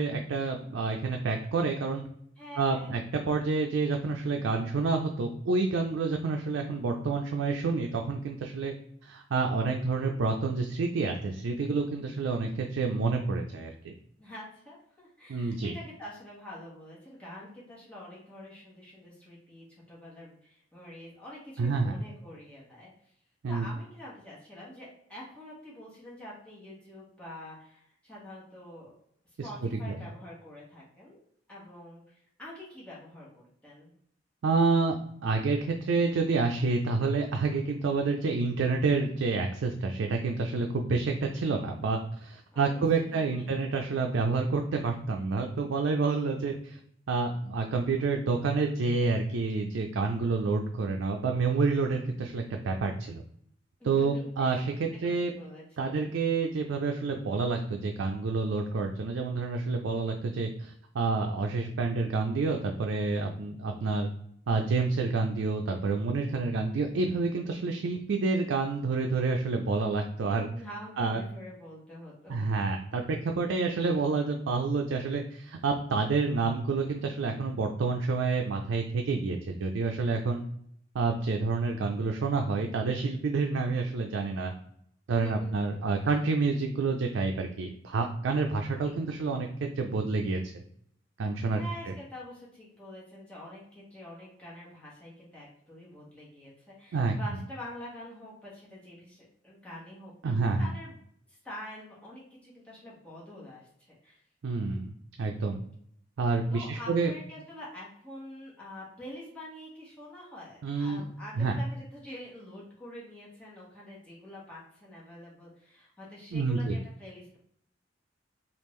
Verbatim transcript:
একটা আ এখানে ফ্যাক্ট করে। কারণ আ হ্যাঁ। একটা পর্যায়ে যেয়ে যখন আসলে গান শোনা হতো, ওই গানগুলো যখন আসলে এখন বর্তমান সময়ে শুনি, তখন কিন্তু আসলে আ অনেক ধরনের পুরাতন যে স্মৃতি আছে, স্মৃতিগুলো কিন্তু আসলে অনেক ক্ষেত্রে মনে পড়ে যায় আরকি। আচ্ছা। উম জি। এটা কিন্তু আসলে ভালো বলেছেন। গান কিন্তু আসলে অনেক ধরনের সুন্দর, সুন্দর স্মৃতি, ছোটবেলার মেমোরিজ অনেক কিছুই হ্যাঁ, হ্যাঁ। মনে করিয়ে দেয়। তো হ্যাঁ, আমি একটু জানতে চাচ্ছিলাম যে, এখন আপনি বলছিলেন যে আপনি YouTube বা সাধারণত Spotify Spotify। ব্যবহার করে থাকেন এবং আগে কি ব্যবহার করতেন? আ আগের ক্ষেত্রে যদি আসি, তাহলে আগে কিন্তু আমাদের যে ইন্টারনেটের যে অ্যাক্সেসটা, সেটা কিন্তু আসলে খুব বেশি একটা ছিল না। বা আ খুব জি। একটা ইন্টারনেট আসলে ব্যবহার করতে পারতাম না। তো বলাই বাহুল্য যে আ আ কম্পিউটারের দোকানে যেয়ে আরকি যে গানগুলো লোড করে নেওয়া বা মেমোরি লোডের কিন্তু আসলে একটা ব্যাপার ছিল। তো আ সেক্ষেত্রে এটা ঠিক বলেছেন। তাদেরকে যেভাবে আসলে বলা লাগতো যে গানগুলো লোড করার জন্য, যেমন ধরেন আসলে বলা লাগতো যে আ অশেষ ব্যান্ডের গান দিও, তারপরে আপ আপনার আ জেমসের গান দিও, তারপরে মনির খানের গান দিও। এইভাবে কিন্তু আসলে শিল্পীদের গান ধরে, ধরে আসলে বলা লাগতো। আর নাম আ ধরে, ধরে বলতে হতো। হ্যাঁ, তার প্রেক্ষাপটেই আসলে বলা যে বাহুল্য যে আসলে আ তাদের নামগুলো কিন্তু আসলে এখনো বর্তমান সময়ে মাথায় থেকে গিয়েছে। যদিও আসলে এখন আ যে ধরনের গানগুলো শোনা হয়, তাদের শিল্পীদের নামই আসলে জানি না। ধরেন আপনার আ কান্ট্রি মিউজিক গুলো যে টাইপ আরকি। ভা গানের ভাষাটাও কিন্তু আসলে অনেক ক্ষেত্রে বদলে গিয়েছে, গান শোনার হ্যাঁ, ক্ষেত্রে। সেটা অবশ্য ঠিক বলেছেন যে অনেক ক্ষেত্রে অনেক গানের ভাষাই কিন্তু একদমই বদলে গিয়েছে। বা একদম। সেটা বাংলা গান হোক বা সেটা যে ভেষে গানই হোক না কেন, হ্যাঁ, হ্যাঁ। গানের স্টাইল বা অনেক কিছু কিন্তু আসলে বদল আসছে। হুম, একদম। আর তো বিশেষ করে আপনার কি আসলে এখন আ প্লেলিস্ট বানিয়ে কি শোনা হয়? উম আম আগে তো হ্যাঁ, দেখা যেত যে লোড করে নিয়েছেন, ওখানে যেগুলা পাচ্ছেন এভেইলেবল হয়তো উম সেগুলা জি। দিয়ে একটা প্লেলিস্ট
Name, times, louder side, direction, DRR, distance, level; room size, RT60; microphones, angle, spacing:
voice 1, 0.0-2.0 2.6-8.7 9.0-13.9 15.3-15.7 21.6-21.9 23.4-23.7 29.4-29.5 29.9-30.0 34.4-35.0 35.2-46.8 47.1-53.2 53.8-55.3 55.8-64.1 64.5-70.5 71.0-71.2 72.3-80.4 80.9-84.5 85.1-90.4 91.2-91.6 96.9-97.2 100.2-100.7 104.4-104.9 105.2-105.6 106.2-107.1 110.6-111.0 111.4-111.5 116.3-116.8, right 4 dB, 85° right, 3 dB, 0.4 m, -28 dB
voice 2, 2.4-2.9 14.2-23.1 23.5-28.9 29.4-31.2 31.5-33.9 42.5-43.5 53.8-54.7 55.0-56.1 70.5-72.8 85.1-86.1 88.8-89.2 91.6-101.0 101.3-104.2 106.5-117.4, left 1 dB, 5° left, -7 dB, 1.2 m, -46 dB
3.5 x 2.4 x 3.1 m, 0.68 s
head